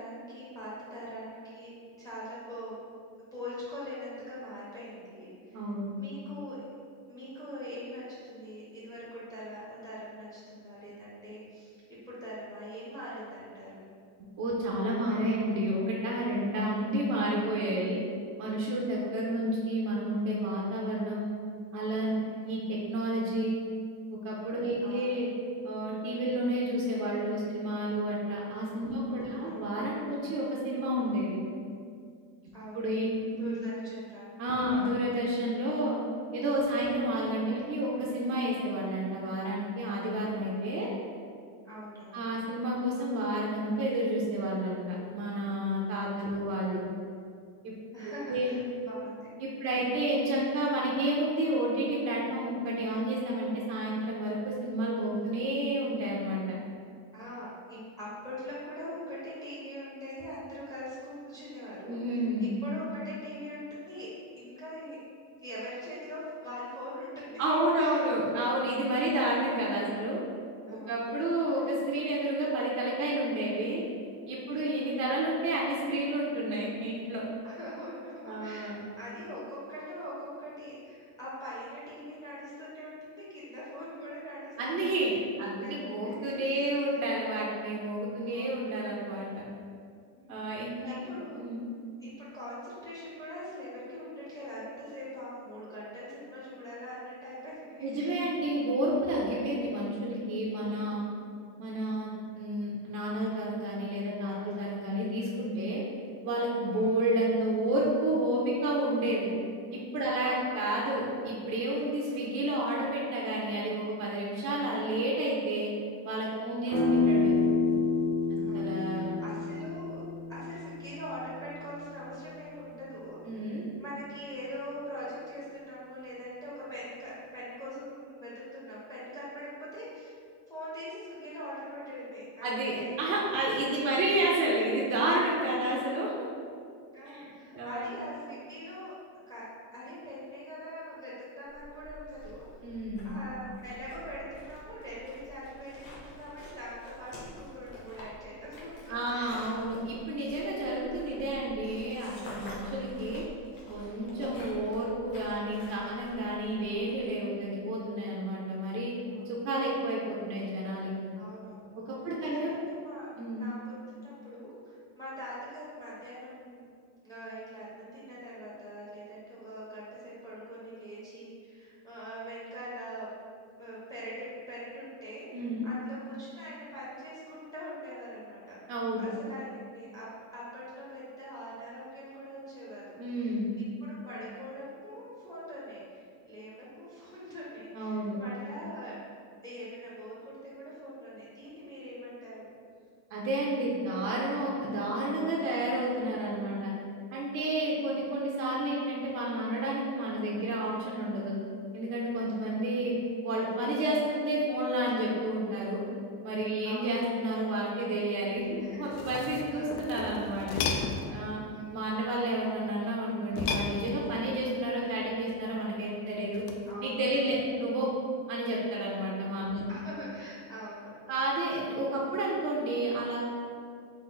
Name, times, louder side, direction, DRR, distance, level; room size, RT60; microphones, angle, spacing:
voice 1, 0.0-2.8 3.3-5.7 5.9-6.7 7.1-13.9 18.9-19.4 22.2-22.6 24.8-25.2 29.1-29.7 32.5-32.9 33.4-34.3 34.7-34.9 41.6-42.3 47.9-49.3 49.7-50.1 57.1-65.0 65.4-68.1 70.7-71.6 74.7-75.1 77.4-84.9 85.6-86.6 88.2-88.7 90.1-91.4 92.0-98.3 100.6-101.1 104.3-104.8 106.7-107.0 110.2-110.7 112.0-112.2 114.6-114.8 116.7-117.0 118.4-120.0 120.3-130.2 130.5-133.1 133.4-133.5 133.9-134.2 136.9-139.0 139.3-142.7 143.0-149.5 156.6-156.9 159.0-159.3 161.1-161.8 162.2-166.6 167.0-173.2 173.6-178.6 179.0-189.0 189.4-192.5 197.6-198.1 202.4-202.8 203.7-203.9 206.6-207.0 208.6-210.0 211.1-211.8 216.7-216.9 217.4-217.6 219.7-220.9, equal, 5° left, -9 dB, 0.6 m, -43 dB
voice 2, 5.5-5.9 14.4-18.0 18.4-21.3 21.7-22.1 22.5-23.6 24.1-25.3 25.6-31.4 32.7-33.6 34.4-36.0 36.3-40.9 42.1-46.8 47.6-47.7 48.3-48.6 49.4-56.4 61.9-62.7 67.4-70.2 70.7-73.8 74.3-77.2 78.2-78.8 84.6-89.4 90.3-91.0 91.3-91.6 97.8-101.1 101.6-105.8 106.2-109.3 109.7-115.7 116.0-116.8 117.1-117.3 118.5-119.1 123.2-123.7 132.4-136.3 137.1-137.9 142.6-143.2 148.9-153.2 153.7-158.9 159.2-161.1 161.9-162.5 163.2-163.4 175.3-175.7 178.7-179.1 183.0-183.5 187.7-188.2 193.1-196.7 197.1-201.4 201.7-202.9 203.2-205.8 206.2-210.6 211.1-211.4 211.7-216.5 216.8-217.9 218.3-219.6 221.1-223.2, right 1 dB, 35° right, -4 dB, 0.5 m, -31 dB
sound 1, 116.7-122.3, left 3 dB, 75° right, 1.0 m, -29 dB
sound 2, 141.5-157.1, left 1 dB, 45° left, 1.0 m, -48 dB
sound 3, 208.7-211.2 213.3-214.3 216.3-216.7, left 5 dB, 80° left, 0.6 m, -34 dB
3.9 x 2.5 x 3.8 m, 2.2 s
cardioid pair, 155°, 49 cm